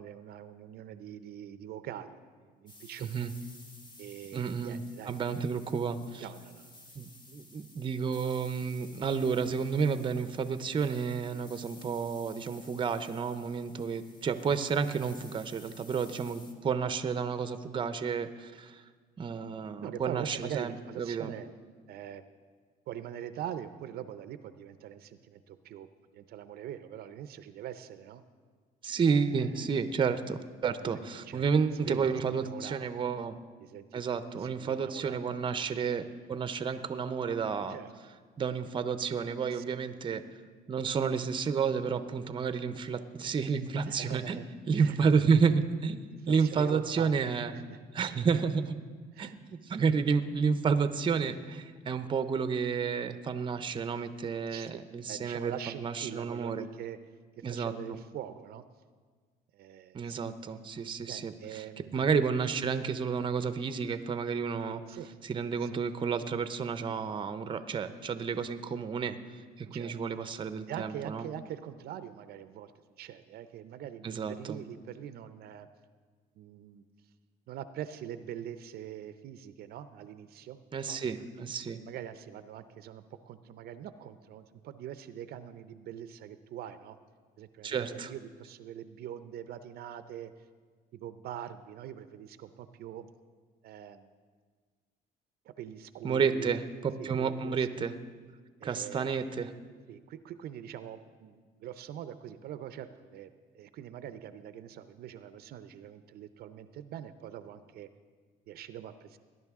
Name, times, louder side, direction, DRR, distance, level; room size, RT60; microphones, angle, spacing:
voice 1, 0.0-3.1 4.0-5.2 6.2-7.0 9.1-9.2 19.8-21.5 21.9-22.2 22.9-28.2 29.1-29.6 30.8-31.0 31.3-31.4 31.8-33.0 33.6-34.0 34.3-35.2 37.7-37.9 39.5-39.6 43.9-44.5 44.7-45.0 46.1-47.2 47.5-47.8 49.1-49.3 54.4-57.0 57.4-58.6 59.5-60.2 61.1-62.1 64.8-65.1 65.6-65.7 69.7-70.0 70.7-72.7 73.0-75.7 76.4-76.8 77.5-81.0 81.8-87.0 87.4-90.5 90.9-93.1 93.6-94.1 95.4-96.5 97.0-97.7 98.6-99.1 99.9-107.9 108.5-109.2, right 10 dB, 65° right, 12 dB, 0.5 m, -43 dB
sound 1, 2.7-16.5, left 2 dB, 25° left, 1.5 m, -55 dB
voice 2, 3.0-3.3 4.3-6.2 7.0-18.8 19.2-21.3 28.8-33.4 33.9-37.8 38.4-40.2 40.7-47.5 47.9-48.8 49.2-49.3 49.7-55.5 55.8-56.7 57.4-57.7 59.9-61.6 61.9-64.8 65.2-69.2 69.6-71.3 74.0-74.6 80.7-81.8 87.6-88.1 96.0-97.9 98.6-99.5, right 5 dB, 30° right, 11 dB, 0.6 m, -31 dB
18.0 x 10.5 x 3.6 m, 1.6 s
cardioid pair, 110°, 17 cm